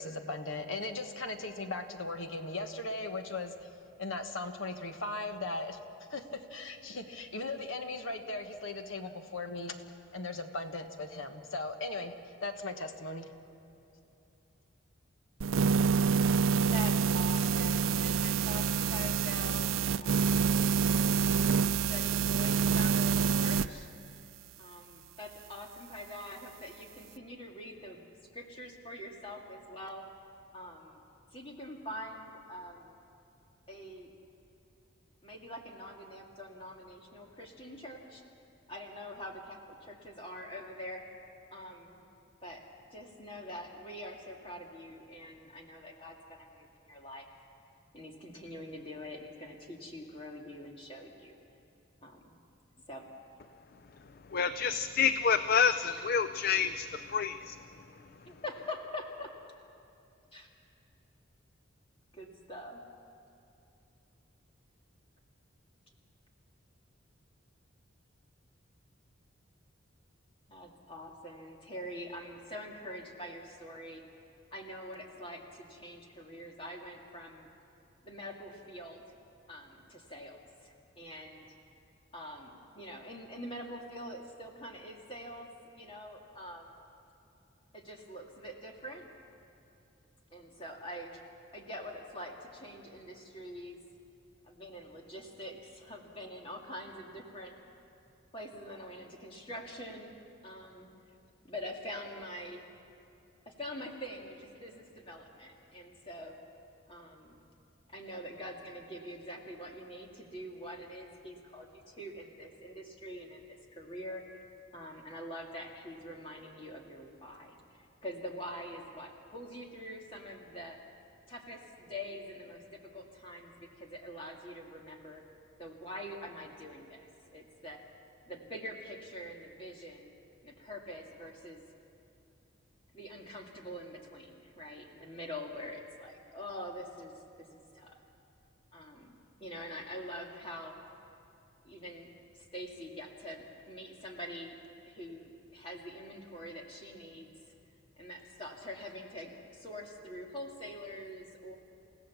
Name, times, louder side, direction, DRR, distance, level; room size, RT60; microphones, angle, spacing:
voice 1, 0.0-3.5 4.0-5.8 6.1-9.7 10.1-12.1 12.4-13.3, left 2 dB, 75° left, 7 dB, 1.3 m, -38 dB
sound 1, 15.4-23.7, right 6 dB, 85° right, 0.5 m, -27 dB
voice 2, 16.7-20.5 21.1-21.6 21.9-23.9 24.6-28.0 28.3-30.1 30.5-31.0 31.3-33.0 33.7-34.1 35.2-38.2 38.7-41.1 41.5-42.0 42.4-47.3 47.9-51.3 52.0-52.3 52.9-53.1 58.3-59.3 60.3-60.5 62.1-62.8 70.5-74.0 74.5-77.5 78.0-79.0 79.5-81.5 82.1-86.7 87.7-89.1 90.3-91.2 91.5-93.8 94.4-97.6 98.3-100.9 101.4-102.7 103.5-106.4 106.9-107.4 107.9-114.2 114.7-120.8 121.3-125.2 125.6-127.8 128.3-130.1 130.4-131.6 132.9-138.0 138.7-140.8 141.6-144.6 144.9-147.3 148.0-151.6, equal, 25° left, 1 dB, 2.2 m, -45 dB
voice 3, 54.3-57.6, left 6 dB, 45° left, 12 dB, 0.4 m, -28 dB
28.5 x 16.5 x 7.2 m, 2.8 s
head